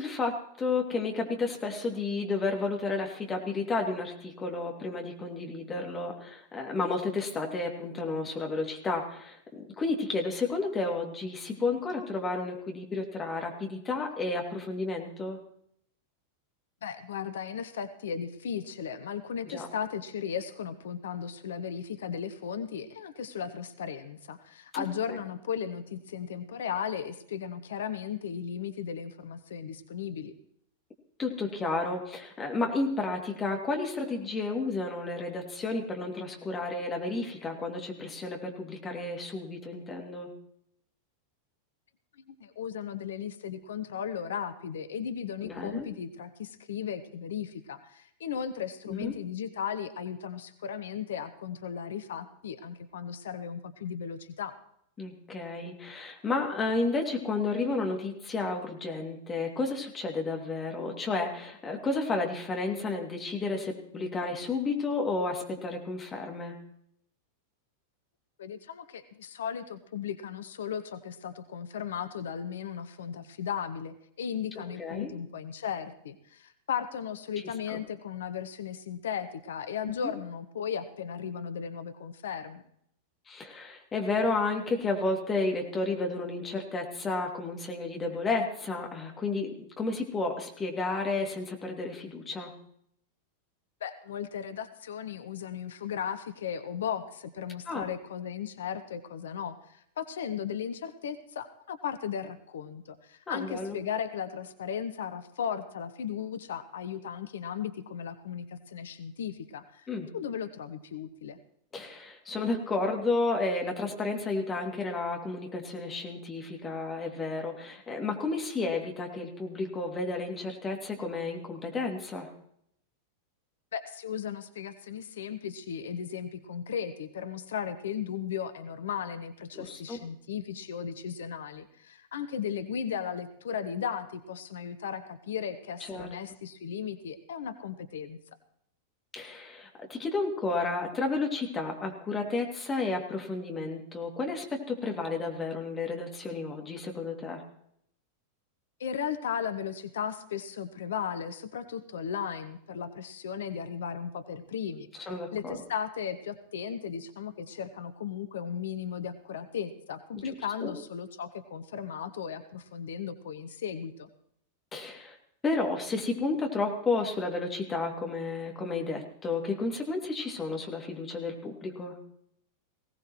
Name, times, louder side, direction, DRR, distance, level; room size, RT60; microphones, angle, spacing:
voice 1, 0.0-15.4 19.5-19.7 24.7-24.8 31.2-40.3 45.4-45.9 48.9-49.1 55.0-66.6 74.6-75.1 77.7-77.8 83.3-92.5 97.7-97.9 103.3-103.8 109.9-110.1 111.7-122.3 129.5-130.0 135.9-136.1 139.1-147.4 155.1-155.6 160.6-160.7 164.7-165.1 165.4-171.9, left 3 dB, 20° left, 2 dB, 2.7 m, -32 dB
voice 2, 16.8-30.3 42.3-54.6 68.4-82.6 93.8-111.4 123.7-138.2 148.8-164.1, left 8 dB, 60° left, 12 dB, 0.9 m, -36 dB
20.0 x 17.0 x 3.1 m, 0.71 s
figure-of-eight pair, 90°, 0 cm